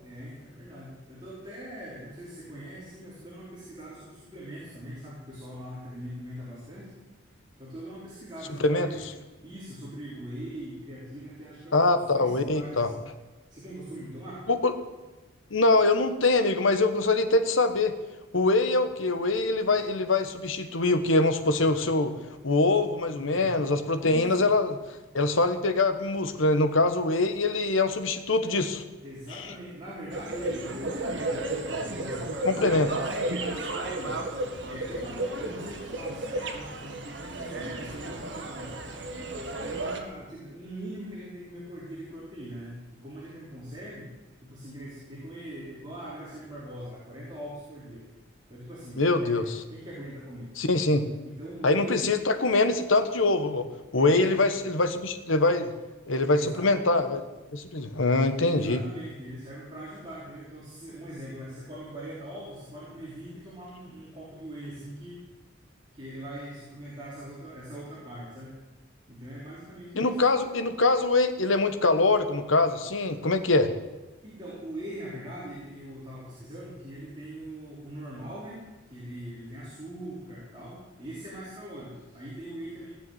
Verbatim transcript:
É, é verdade. Eu tô até, não sei se você conhece, mas tô dando uma pesquisada sobre suplementos também, sabe? Que o pessoal lá na academia comenta bastante. Então tô dando uma pesquisada sobre Suplementos? isso, sobre whey, creatina, que acho que é uma Ah, tá, whey substância e mais. tal. Você tem costume de tomar? O- o- Não, eu não tenho, amigo, mas eu gostaria até de saber. O whey é o quê? O whey ele vai, ele vai substituir o quê? Vamos supor, ser o seu o ovo, mais ou menos, as proteínas, Isso, ela, elas fazem pegar com músculo, né? No caso, o whey, ele é um substituto disso. exatamente. Na verdade, ele é um complemento. Complemento. Exato. É, é como, por exemplo, você tomar um suplemento de, de suplementação, ele dá, tipo, um mínimo que a gente tem que comer por dia de proteína, né? E como a gente não consegue, tipo assim, você tem que comer igual a Graciela Barbosa, lá, quarenta ovos por dia. Então, tipo assim, Meu Deus. quem que aguenta comer? Sim, sim. Então, Aí não precisa estar comendo esse tanto de ovo. O whey, ele vai, ele vai substituir, ele vai, ele vai suplementar. exatamente. vai suplementar. Ah, entendi. Exatamente, ele serve para ajudar, entendeu? Então, se, um exemplo, né? Você come quarenta ovos, você pode comer vinte e tomar um, um copo de whey, assim, que, que ele vai suplementar essas outra, essa outra parte, sabe? Então é E basicamente no isso. caso, e no caso, o whey, ele é muito calórico, no caso, assim, como é que é? Então, o whey, na verdade, ele, eu estava pesquisando que ele tem o, o normal, né? Que ele, ele tem açúcar e tal. Esse é mais calórico. Aí tem o whey também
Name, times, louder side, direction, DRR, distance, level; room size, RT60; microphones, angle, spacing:
voice 1, 0.0-6.9 7.6-9.1 9.4-13.0 13.5-14.4 23.1-23.6 24.0-24.5 29.0-32.3 32.6-34.2 34.7-38.9 39.6-44.1 44.4-48.0 48.5-49.4 49.7-50.5 51.2-52.0 53.9-54.6 56.2-56.9 58.4-65.2 65.9-68.5 69.1-70.2 74.2-78.6 78.9-82.9, right 1 dB, 25° right, -8 dB, 4.3 m, -41 dB
voice 2, 11.7-12.9 14.5-14.7 15.5-17.9 18.3-22.1 22.4-24.8 25.1-28.8 32.4-32.9 49.0-49.6 50.6-51.0 51.6-53.7 53.9-55.7 56.1-57.2 57.5-58.8 70.0-73.7, left 2 dB, 90° left, 9 dB, 1.3 m, -24 dB
sound 1, 30.1-40.0, right 2 dB, 60° right, 1.9 m, -33 dB
17.5 x 6.9 x 9.4 m, 1.1 s
head